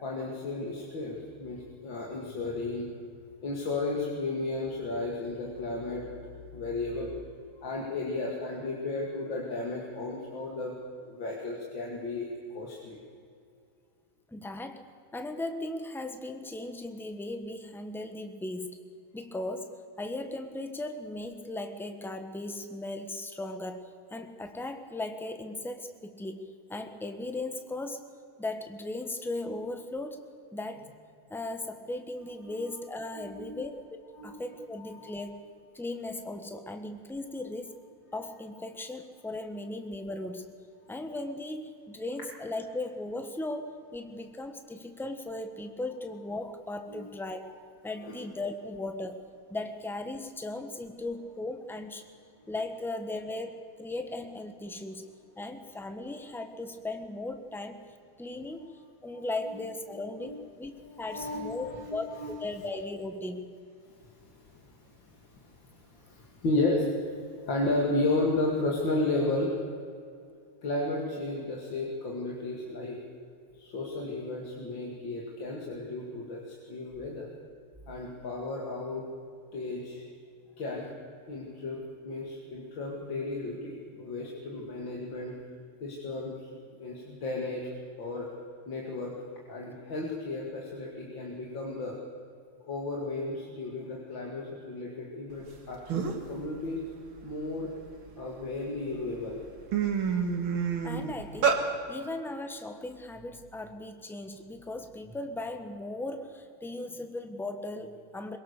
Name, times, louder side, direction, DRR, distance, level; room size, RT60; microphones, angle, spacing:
voice 1, 0.0-2.9 3.4-6.1 6.5-7.1 7.6-10.8 11.0-13.0 32.5-32.6 33.1-33.6 34.1-34.4 34.8-35.3 46.9-47.1 47.4-47.5 48.0-48.1 58.5-58.6 59.1-59.6 59.9-60.4 60.7-62.3 64.0-67.2 67.4-69.5 70.6-73.0 73.5-77.3 77.9-79.1 79.5-80.0 80.6-80.9 81.3-85.4 85.8-86.5 86.8-87.7 88.0-88.3 88.7-89.1 89.5-92.0 92.6-96.8 97.2-97.7 98.2-99.4, left 2 dB, 65° left, -2 dB, 3.1 m, -34 dB
voice 2, 14.3-14.8 15.1-18.8 19.1-26.4 26.7-28.0 28.4-30.2 30.5-30.9 31.3-35.4 35.7-37.7 38.1-40.5 40.9-47.5 47.8-49.2 49.5-52.0 52.5-55.0 55.4-57.8 58.2-58.7 59.0-60.7 61.0-63.5 100.8-101.6 101.9-108.4, left 2 dB, ahead, 6 dB, 1.1 m, -37 dB
sound 1, 95.5-95.6 95.9-96.3 96.8-98.3 98.9-99.1 99.4-101.6, right 6 dB, 80° right, 2.7 m, -28 dB
22.5 x 22.0 x 6.8 m, 2.4 s
omnidirectional pair, 2.3 m